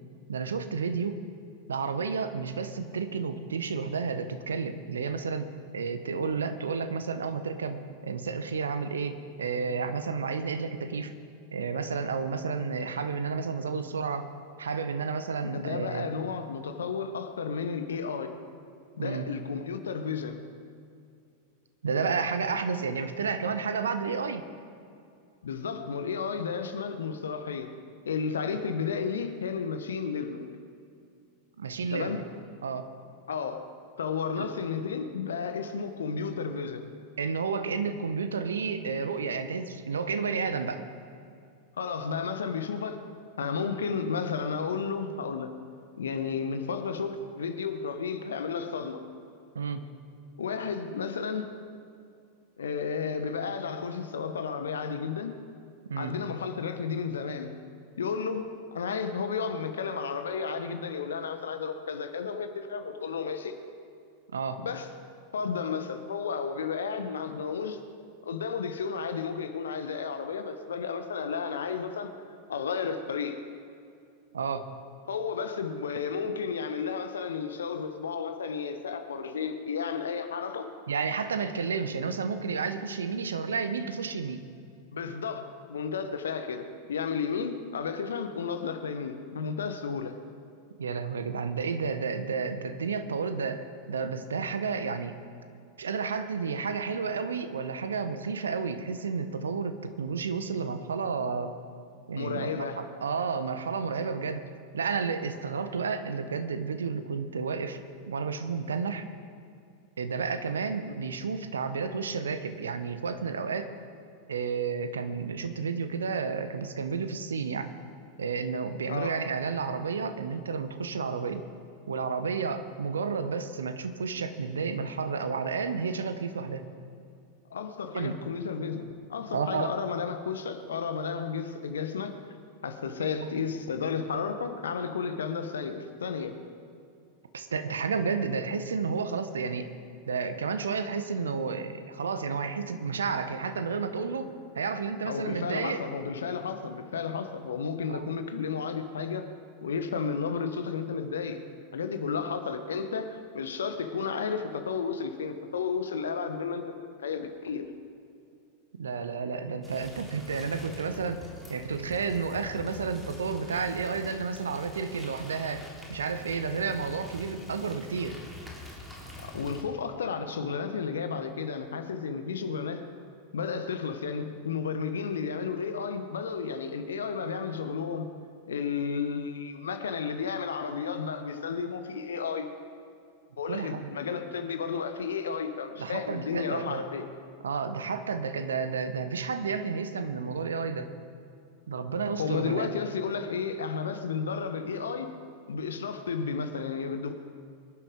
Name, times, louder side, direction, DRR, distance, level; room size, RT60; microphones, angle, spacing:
voice 1, 0.3-1.2 1.7-11.1 11.5-14.3 14.6-16.1 19.0-19.3 21.8-24.5 31.6-32.2 32.6-32.9 34.4-34.5 37.2-40.8 49.5-49.8 55.9-56.1 64.3-64.6 74.3-74.7 80.9-84.4 90.8-95.2 95.8-101.5 102.1-104.4 104.7-107.8 108.1-109.1 110.0-113.7 114.3-117.7 118.2-121.4 121.9-126.6 127.9-128.2 129.3-129.8 137.3-139.7 140.1-145.8 147.9-148.1 158.8-165.6 165.9-168.2 183.5-184.0 185.8-186.9 187.4-190.9 191.7-192.7, right 5 dB, 70° right, 10 dB, 1.0 m, -31 dB
voice 2, 15.4-18.3 19.0-20.4 25.4-27.7 28.0-30.5 31.9-32.2 33.3-33.7 34.0-36.9 41.8-43.0 43.4-45.6 46.0-49.0 50.4-51.5 52.6-55.4 56.0-57.6 58.0-63.6 64.6-64.9 65.3-67.8 68.2-72.1 72.5-73.4 75.1-80.7 84.9-90.1 102.2-102.8 110.9-111.0 118.9-119.2 127.5-132.2 132.6-136.4 145.0-149.3 149.6-151.4 151.7-156.8 157.0-157.7 169.2-172.8 173.3-178.1 178.5-182.5 183.4-187.1 192.2-195.1 195.5-197.1, left 6 dB, 65° left, 8 dB, 1.1 m, -32 dB
sound 1, 159.6-169.6, left 1 dB, 5° right, 3.0 m, -46 dB
24.0 x 11.0 x 3.8 m, 2.5 s
figure-of-eight pair, 90°, 0 cm